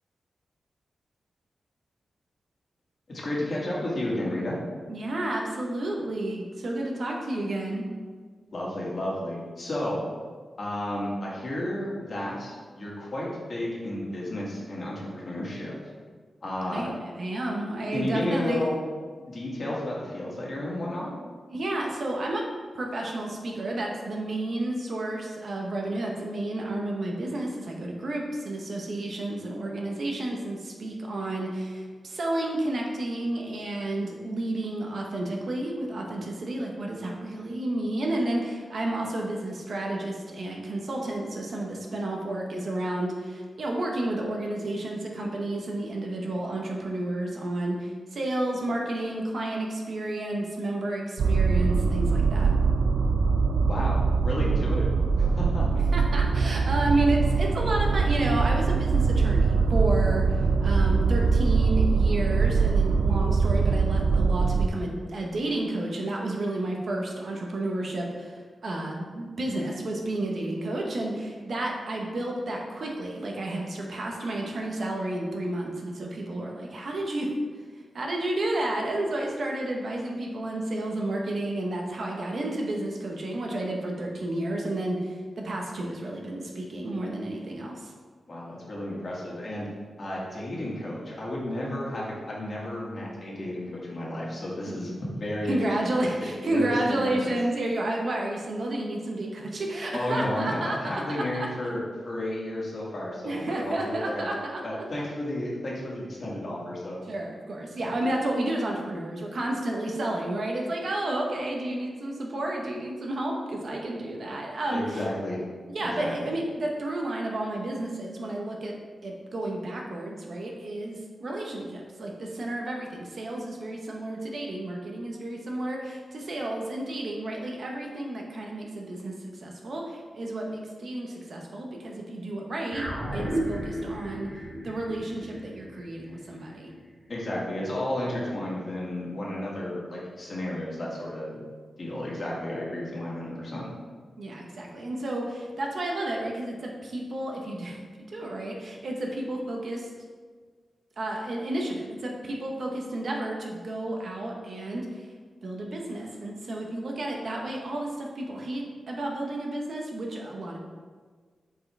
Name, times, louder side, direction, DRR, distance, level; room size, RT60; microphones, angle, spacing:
voice 1, 3.1-4.6 8.5-10.0 10.6-15.7 16.4-16.9 17.9-18.7 19.3-21.1 53.7-54.0 54.2-54.9 55.2-55.7 88.3-89.7 90.0-95.9 96.4-97.3 99.9-104.3 104.6-107.0 114.7-115.4 115.8-116.3 137.1-141.4 141.8-143.7, left 1 dB, 45° left, -4 dB, 1.8 m, -32 dB
voice 2, 4.9-7.9 16.7-18.7 21.5-22.5 22.7-52.6 55.9-87.9 95.4-101.5 103.2-105.1 107.1-115.1 115.7-118.8 119.0-134.3 134.6-136.7 144.2-149.9 151.0-155.1 155.4-160.6, right 1 dB, 60° right, 0 dB, 1.0 m, -31 dB
sound 1, 51.2-64.7, right 4 dB, 85° right, 0.3 m, -23 dB
sound 2, 132.7-137.3, right 1 dB, 30° right, 1.8 m, -34 dB
7.6 x 4.7 x 3.4 m, 1.5 s
wide cardioid pair, 120°, 0 cm